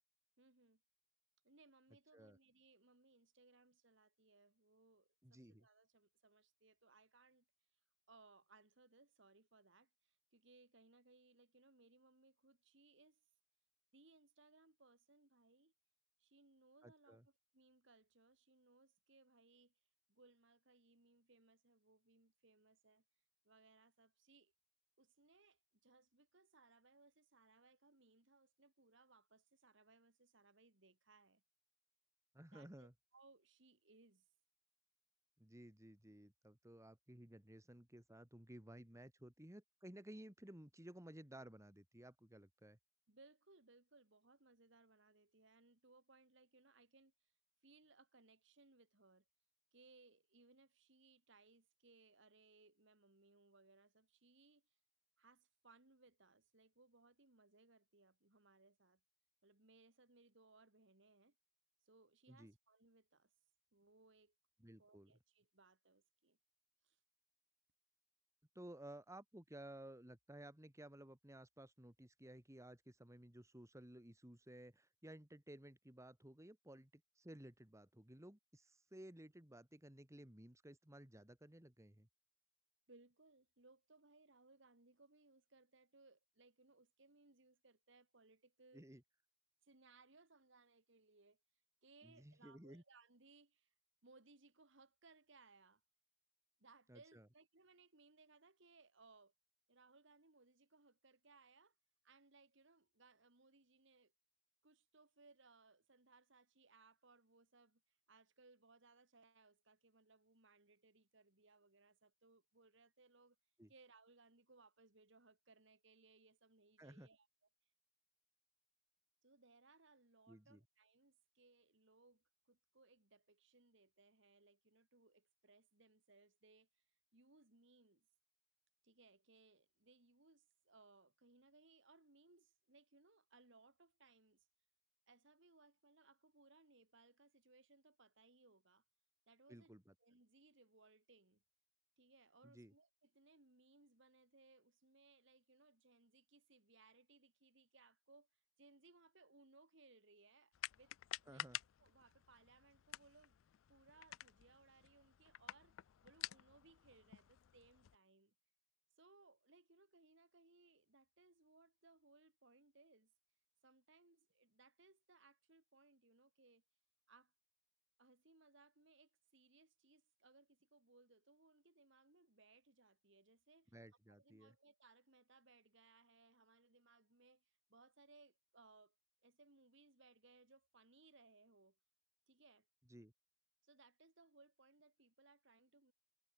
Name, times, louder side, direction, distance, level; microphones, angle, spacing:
voice 1, 0.4-0.8 1.4-7.5 8.1-13.2 13.9-15.7 16.2-17.2 17.5-19.7 20.1-23.0 23.4-24.5 25.0-31.4 32.5-34.3 43.1-47.1 47.6-49.2 49.7-54.6 55.2-59.0 59.4-61.4 61.8-63.3 63.7-64.3 64.8-66.4 66.8-67.0 82.9-88.9 89.6-91.4 91.8-93.7 94.0-95.8 96.6-99.3 99.7-101.7 102.0-104.1 104.6-107.8 108.1-113.4 113.7-117.3 119.2-126.7 127.1-128.1 128.8-134.5 135.1-138.8 139.3-141.4 142.0-148.3 148.6-151.5 151.8-153.4 153.7-158.3 159.0-163.1 163.6-166.6 167.1-167.3 168.0-173.7 174.2-177.4 177.7-179.0 179.2-181.8 182.3-182.7 183.6-185.9, right 3 dB, 65° right, 2.5 m, -68 dB
voice 2, 5.2-5.7 16.8-17.2 32.3-32.9 35.4-42.8 62.3-62.5 64.6-65.1 68.6-82.1 88.7-89.0 92.0-92.8 96.9-97.3 113.6-113.7 116.8-117.1 120.3-120.6 139.5-139.9 142.4-142.7 151.3-151.6 173.7-174.5 182.9-183.1, right 1 dB, 15° right, 2.0 m, -57 dB
sound 1, 150.5-157.9, left 14 dB, 85° left, 0.3 m, -52 dB
head